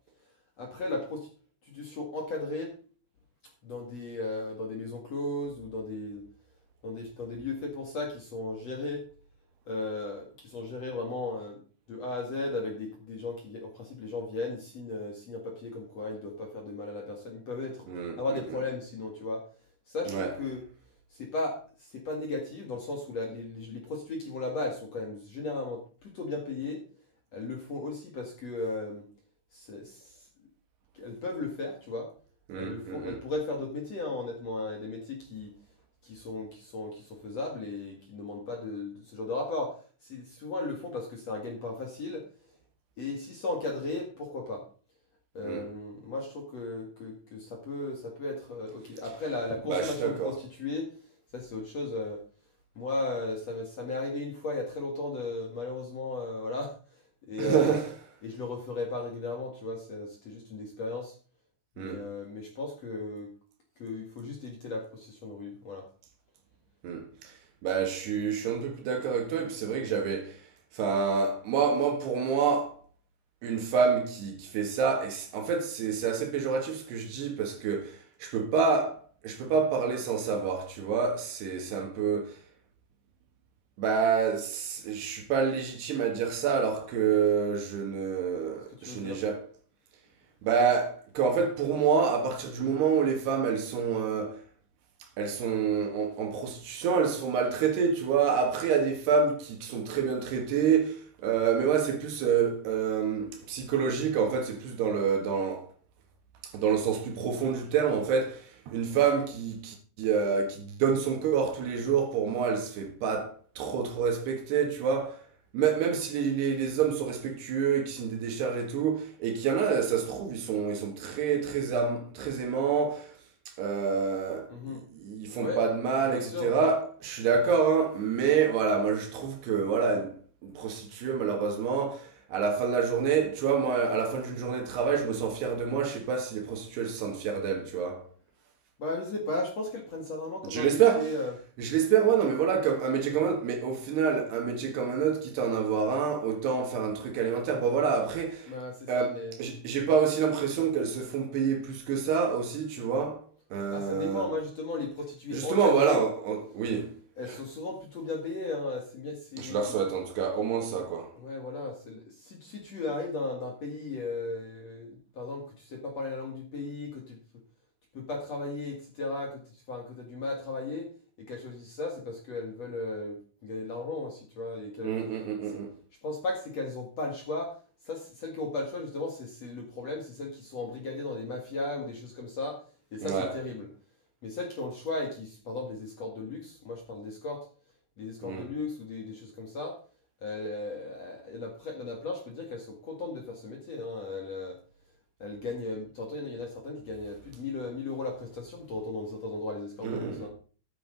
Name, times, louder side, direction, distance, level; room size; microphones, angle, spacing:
voice 1, 0.6-1.3 1.6-2.7 3.6-6.2 6.8-9.0 9.7-11.6 11.9-17.9 18.2-19.4 19.9-20.6 21.1-26.8 27.3-29.1 29.5-30.3 30.9-32.1 32.6-35.5 36.0-39.8 40.0-42.2 43.0-44.6 45.3-51.0 51.3-52.2 52.8-56.7 57.2-57.8 58.2-61.1 61.8-63.3 63.8-65.8 88.9-89.2 124.5-124.8 125.4-125.6 126.0-126.5 138.8-141.3 148.5-149.4 153.7-156.0 157.2-159.8 161.2-167.2 167.9-170.9 171.3-174.9 175.5-175.6 176.0-177.5 177.8-182.6 182.9-183.7 184.2-187.5 188.0-189.7 190.2-194.6 195.2-200.3, left 2 dB, 50° left, 2.3 m, -36 dB
voice 2, 17.9-18.2 20.1-20.3 32.5-33.2 45.4-45.7 49.7-50.3 57.4-57.8 61.8-62.0 66.8-67.3 67.6-70.4 70.7-72.7 73.4-82.4 83.8-89.5 90.4-94.4 95.2-105.7 106.4-115.2 115.5-123.1 123.5-138.1 140.4-141.1 141.6-148.5 148.9-149.1 149.4-153.2 153.5-154.3 155.3-156.9 157.3-157.4 159.4-161.2 174.8-175.7 183.0-183.3 188.2-188.5 199.8-200.3, right 6 dB, 70° right, 3.4 m, -28 dB
13.5 x 10.5 x 3.9 m
omnidirectional pair, 5.3 m